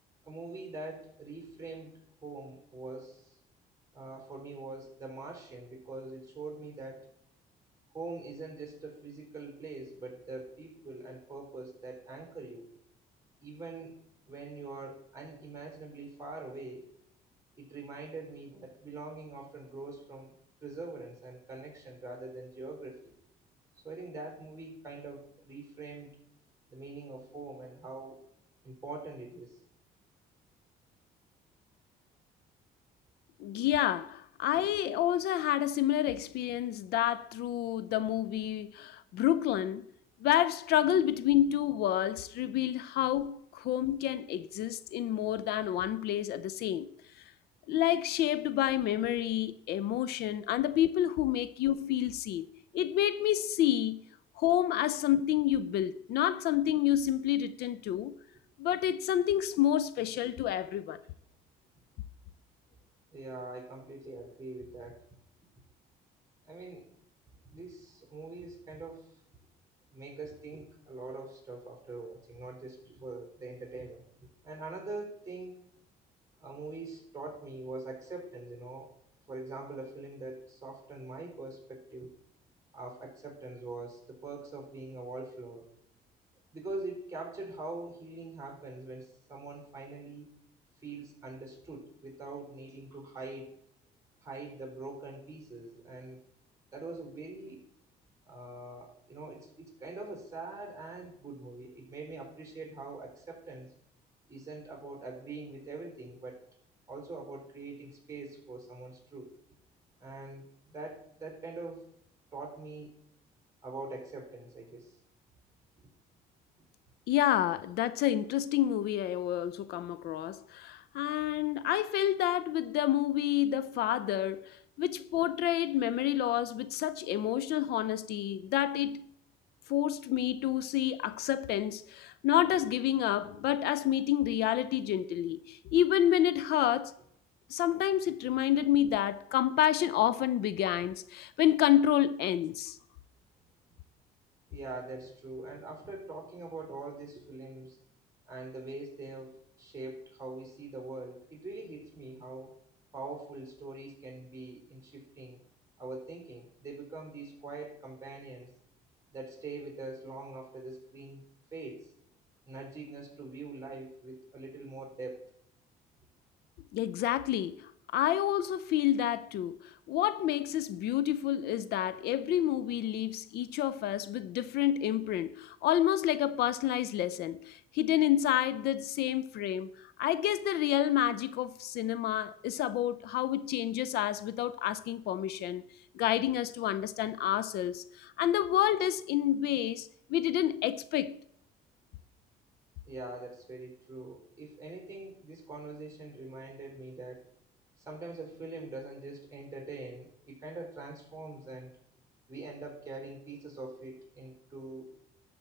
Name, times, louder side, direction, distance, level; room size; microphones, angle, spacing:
voice 1, 0.2-3.4 3.9-7.0 7.9-12.7 13.4-14.0 14.3-16.9 17.5-23.2 23.8-26.2 26.7-28.2 28.6-29.6 63.1-65.0 66.4-66.9 67.4-69.1 69.9-75.5 76.4-78.9 79.3-82.1 82.7-85.6 86.5-90.3 90.8-93.5 94.2-96.2 96.7-97.6 98.3-103.7 104.3-106.5 106.9-109.3 110.0-111.9 112.3-112.9 113.6-115.0 144.5-147.8 148.3-152.5 152.9-155.4 155.8-158.5 159.1-161.2 161.5-161.9 162.5-165.3 192.9-197.2 197.8-201.7 202.3-204.9, right 3 dB, 20° right, 4.1 m, -44 dB
voice 2, 33.4-39.9 40.2-46.9 47.7-52.5 52.7-54.0 54.4-58.1 58.6-61.0 117.1-129.1 129.7-136.9 137.5-142.8 166.7-179.7 180.0-185.7 185.9-191.2, left 12 dB, 75° left, 0.5 m, -29 dB
12.0 x 4.3 x 7.5 m
cardioid pair, 110°, 17 cm